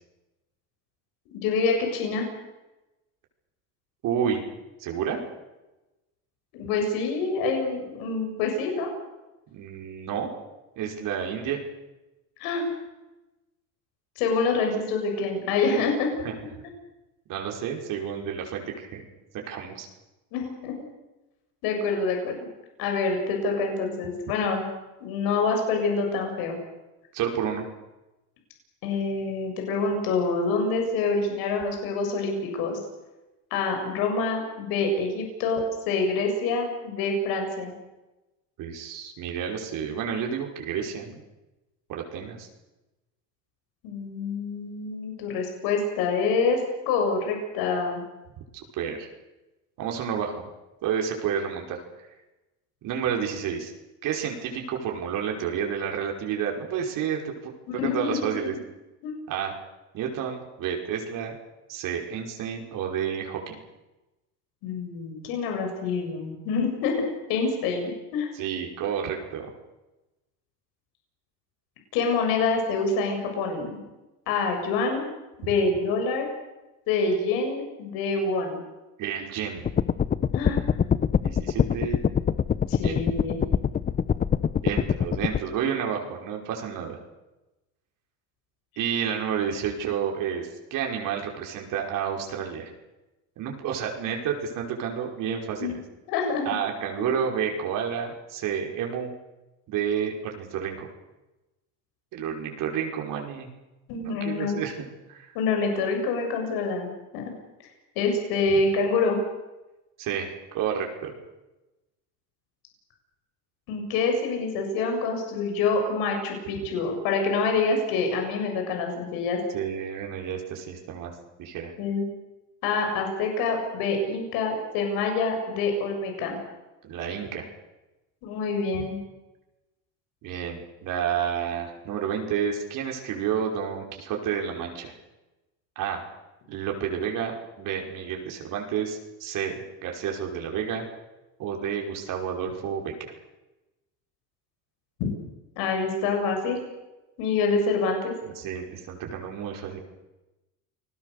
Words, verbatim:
Yo diría que China. Uy, ¿segura? Pues sí, hay, mm, pues sí, ¿no? Mm, no, es la India. Según los registros de qué año. Ah, ya. No lo sé, según de la fuente que sacamos. De acuerdo, de acuerdo. A ver, te toca entonces. Bueno, no vas perdiendo tan feo. Solo por uno. Eh, te pregunto, ¿dónde se originaron los Juegos Olímpicos? A, Roma; B, Egipto; C, Grecia; D, Francia. Pues mi ideal es, eh, bueno, yo digo que Grecia, ¿no? Por Atenas. Mm, tu respuesta es correcta. Súper. Vamos uno abajo. Todavía se puede remontar. Número dieciséis. ¿Qué científico formuló la teoría de la relatividad? No puede ser, te pu- tocan todas las fáciles. A. Newton, B. Tesla, C. Einstein o D. Hawking. Mm, ¿quién habrá sido? Einstein. Sí, correcto. ¿Qué moneda se usa en Japón? A, yuan; B, dólar; C, yen; D, won. El yen. diecisiete. Bien. Sí. Vientos, vientos. Voy uno abajo, no me pasa nada. Y la número dieciocho es, ¿qué animal representa a Australia? No, o sea, neta, te están tocando bien fáciles. A, canguro; B, koala; C, emu; D, ornitorrinco. El ornitorrinco, Manny. No quiero No, ser. un ornitorrinco me controla. Este, canguro. Sí, correcto. ¿Qué civilización construyó Machu Picchu? Para que no me digas que a mí me tocan las sencillas. Sí, bueno, ya esta sí está más ligera. Es A, azteca; B, inca; C, maya; D, olmeca. La Inca. Muy bien. Bien. La número veinte es, ¿quién escribió Don Quijote de la Mancha? A, Lope de Vega; B, Miguel de Cervantes; C, Garcilaso de la Vega o D, Gustavo Adolfo Bécquer. Ahí está fácil. Miguel de Cervantes. Sí, te están tocando muy fácil.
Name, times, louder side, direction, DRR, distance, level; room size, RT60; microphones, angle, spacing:
voice 1, 1.3-2.3 6.5-8.9 12.4-12.6 14.2-16.1 20.3-20.7 21.6-22.4 22.8-24.7 25.0-26.6 28.8-32.8 33.5-37.7 43.8-46.6 46.9-48.0 57.8-58.5 59.0-59.1 64.6-67.0 67.3-68.3 71.9-73.8 74.3-75.0 75.4-76.2 76.9-78.6 80.3-80.6 82.7-83.4 95.6-95.8 96.1-96.6 103.9-104.6 105.3-107.3 108.0-109.2 113.7-119.4 121.8-122.1 122.6-126.4 128.2-129.0 145.0-145.1 145.6-146.6 147.2-148.1, left 4 dB, 75° left, 3 dB, 7.6 m, -26 dB
voice 2, 4.0-4.4 4.8-5.2 9.5-10.3 10.8-11.6 16.2-16.3 17.3-19.0 19.5-19.9 27.1-27.6 38.6-41.2 41.9-42.5 48.5-49.1 49.8-50.4 50.8-52.1 52.8-53.7 54.0-57.5 57.8-58.5 59.3-59.5 59.9-61.4 61.7-63.6 68.3-69.5 79.0-79.6 81.2-82.0 82.8-83.0 84.6-87.0 88.8-92.7 93.4-95.8 96.4-99.1 99.7-100.9 102.1-103.5 104.0-105.3 110.0-111.1 119.5-121.1 121.4-121.7 126.8-127.5 130.2-134.9 135.8-136.0 136.5-140.8 141.4-142.9 148.2-149.8, right 8 dB, 60° right, 1 dB, 5.5 m, -30 dB
sound 1, 79.6-85.4, left 7 dB, 25° left, 0.7 m, -24 dB
29.5 x 19.5 x 6.8 m, 1.0 s
supercardioid pair, 110°, 36 cm